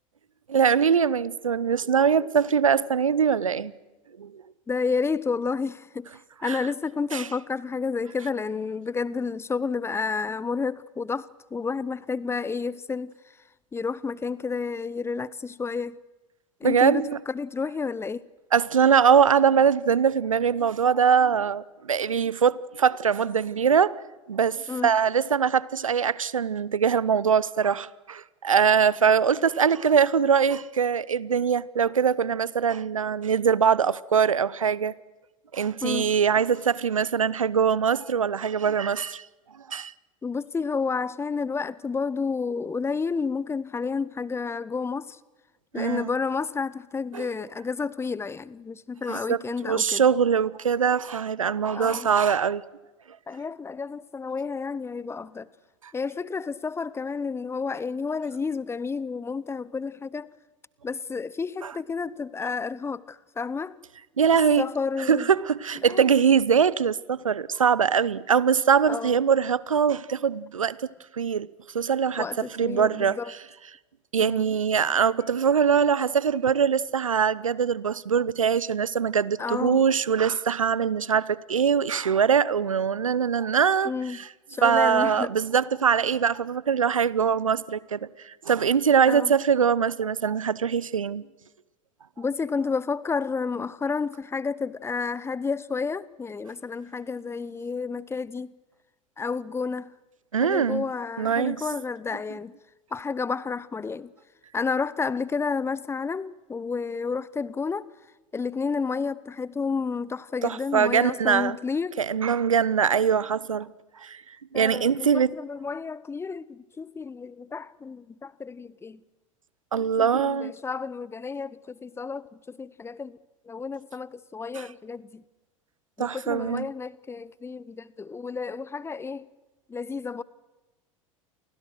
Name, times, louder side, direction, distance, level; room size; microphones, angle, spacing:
voice 1, 0.5-3.7 4.2-4.4 6.5-6.6 7.1-7.3 16.6-17.2 18.5-23.9 24.3-34.9 35.5-39.3 39.7-39.9 45.7-46.1 47.1-47.3 49.1-52.6 61.6-61.7 64.2-64.6 65.1-70.8 71.1-71.5 71.7-72.3 72.5-73.2 74.1-84.3 84.6-91.3 100.3-100.8 101.2-101.6 110.4-111.6 112.0-113.7 114.0-114.2 114.5-115.3 119.7-120.5 124.5-124.6 126.0-126.6, right 7 dB, 75° right, 0.9 m, -22 dB
voice 2, 4.7-6.1 6.4-13.1 13.7-16.0 16.6-18.2 24.7-24.9 35.8-36.1 40.2-45.2 45.7-50.0 51.7-52.1 53.3-55.5 55.9-60.3 60.8-63.7 64.6-65.3 65.8-66.2 68.9-69.2 72.2-73.3 74.2-74.5 79.4-79.8 83.8-84.2 84.5-85.3 89.0-89.3 92.2-98.5 99.2-99.9 100.4-102.5 102.9-104.1 104.5-107.9 108.3-112.0 114.5-119.0 120.0-123.2 123.5-125.2 126.0-129.3 129.7-130.2, left 5 dB, 15° left, 0.9 m, -30 dB
30.0 x 24.0 x 6.4 m
figure-of-eight pair, 80°, 17 cm